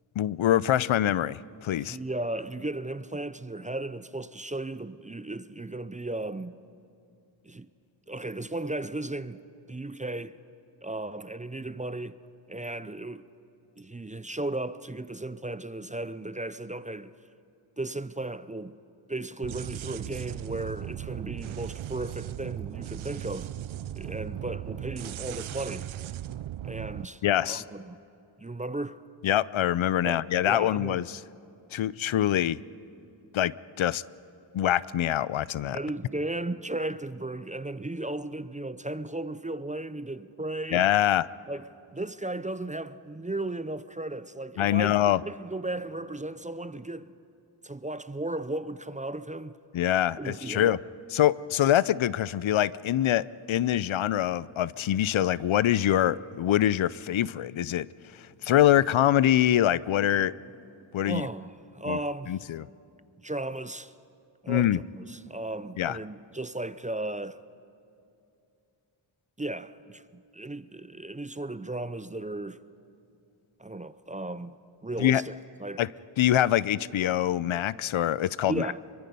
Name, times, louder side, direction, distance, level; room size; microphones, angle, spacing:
voice 1, 0.2-2.0 27.2-27.6 29.2-31.2 31.7-32.6 33.3-34.0 34.5-35.8 40.7-41.3 44.6-45.2 49.7-50.8 51.1-57.9 58.4-60.3 60.9-61.2 61.9-62.0 62.3-62.7 64.5-64.8 65.8-66.0 75.0-75.2 75.8-75.9 76.2-78.7, left 12 dB, 80° left, 0.5 m, -24 dB
voice 2, 1.8-6.6 7.4-7.7 8.1-9.4 9.7-10.4 10.8-12.2 12.5-13.3 13.8-17.1 17.8-18.8 19.1-23.5 23.9-25.9 26.6-28.0 28.4-29.0 30.0-31.1 35.7-40.9 41.5-45.0 45.2-47.2 47.6-49.6 50.2-50.7 61.0-62.4 63.2-63.9 64.4-67.4 69.4-72.6 73.6-75.3 75.6-75.8 78.5-78.8, right 2 dB, 15° right, 0.5 m, -35 dB
sound 1, 19.4-27.0, right 12 dB, 80° right, 0.6 m, -37 dB
25.0 x 23.5 x 5.4 m
wide cardioid pair, 90°, 47 cm